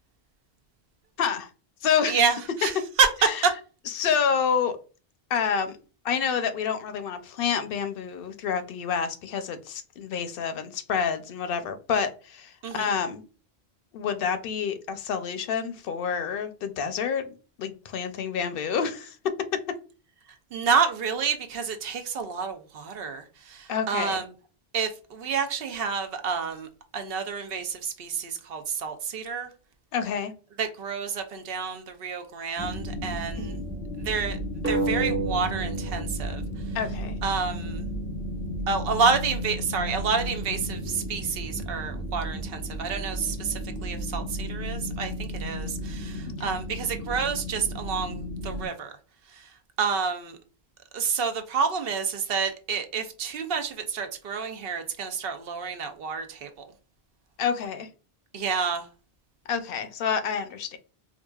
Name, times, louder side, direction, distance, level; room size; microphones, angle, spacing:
voice 1, 1.2-1.5 1.8-2.2 3.2-3.4 3.9-4.8 5.3-5.8 6.0-13.2 13.9-17.3 17.6-19.5 23.7-24.2 29.9-30.3 33.4-33.6 36.7-37.2 46.4-46.6 57.4-57.9 59.5-60.8, left 7 dB, 65° left, 0.7 m, -28 dB
voice 2, 2.1-2.7 3.0-3.1 3.4-3.5 12.6-12.9 20.5-24.2 24.7-26.7 26.9-29.5 30.6-33.6 34.0-34.4 34.7-36.4 37.2-37.8 38.7-48.9 49.8-50.4 50.9-56.7 58.3-58.8, right 5 dB, 70° right, 0.8 m, -29 dB
sound 1, 32.6-48.7, equal, 15° left, 0.8 m, -34 dB
sound 2, 34.6-37.8, right 2 dB, 15° right, 0.6 m, -31 dB
4.6 x 2.5 x 2.3 m
omnidirectional pair, 1.1 m